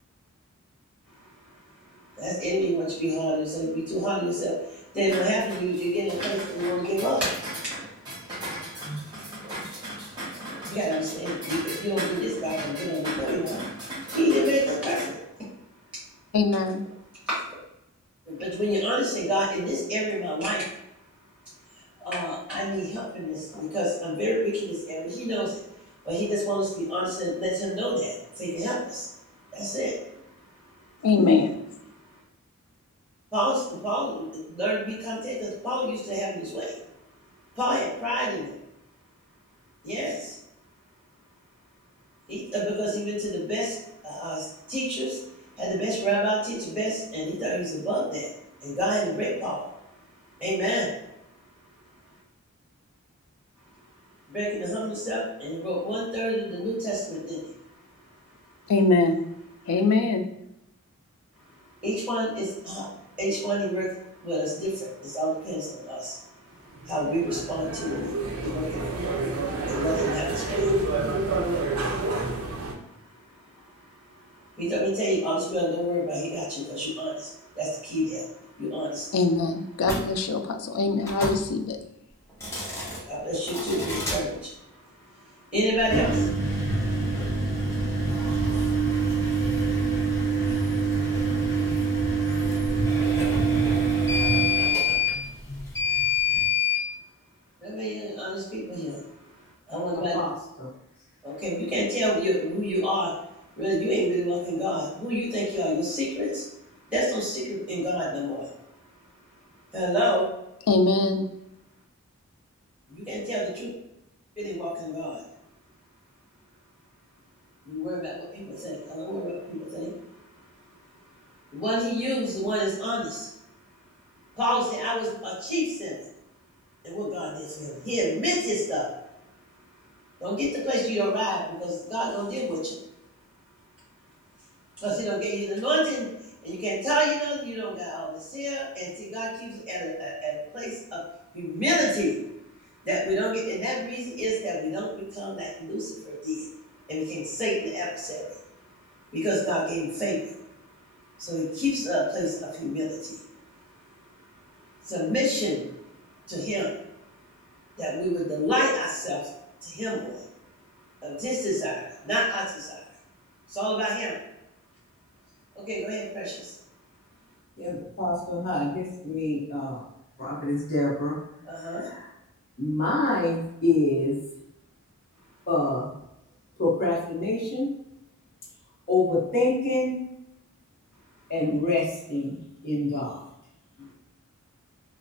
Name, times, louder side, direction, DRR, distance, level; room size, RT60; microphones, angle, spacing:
voice 1, 2.2-4.5 4.9-7.2 8.9-9.0 10.7-13.6 14.1-15.0 18.3-20.6 22.0-25.5 26.1-28.1 28.4-29.0 29.5-29.9 33.3-33.6 33.8-34.2 34.5-36.6 37.6-38.5 39.8-40.1 42.3-43.7 44.0-44.4 44.7-45.1 45.6-48.2 48.6-49.6 50.4-50.8 54.3-57.4 61.8-62.8 63.2-63.9 64.2-64.7 65.1-65.6 65.9-66.1 66.9-68.1 68.5-68.9 69.7-70.6 74.6-77.1 77.6-78.2 78.6-79.0 83.1-84.3 85.5-86.1 97.6-98.9 99.7-100.2 101.2-103.1 103.6-106.4 106.9-107.4 107.7-108.4 109.7-110.2 113.1-113.7 114.4-115.1 117.7-118.1 118.6-119.3 119.7-119.9 121.5-123.1 124.4-125.9 126.8-128.8 130.2-132.6 134.8-136.0 136.4-138.1 138.3-138.9 139.1-140.7 141.3-142.1 142.9-144.9 145.2-146.4 146.9-148.3 149.2-150.2 151.3-152.3 152.6-152.8 154.9-155.5 156.3-156.7 157.8-159.2 159.8-160.1 161.0-162.4 163.6-164.1 165.7-166.3 171.5-171.8, equal, 5° right, -11 dB, 1.3 m, -28 dB
sound 1, 5.1-15.1, right 1 dB, 20° right, 0.9 m, -37 dB
voice 2, 16.3-16.8 31.0-31.5 58.7-59.2 59.7-60.2 79.1-81.8 110.7-111.3, left 3 dB, 80° left, 7 dB, 0.3 m, -22 dB
sound 2, 66.8-72.7, right 2 dB, 75° right, 0.5 m, -28 dB
sound 3, 79.8-80.0 81.0-81.4 82.3-83.0 83.5-84.2 85.8-96.8, right 1 dB, 15° left, 0.8 m, -25 dB
voice 3, 100.1-100.7 167.6-169.8 170.2-171.2 171.7-172.1 172.6-174.2 175.5-175.9 176.6-177.7 178.9-180.0 181.3-182.4 182.6-183.2, left 2 dB, 45° left, -4 dB, 0.7 m, -26 dB
3.0 x 2.0 x 2.5 m, 0.82 s
head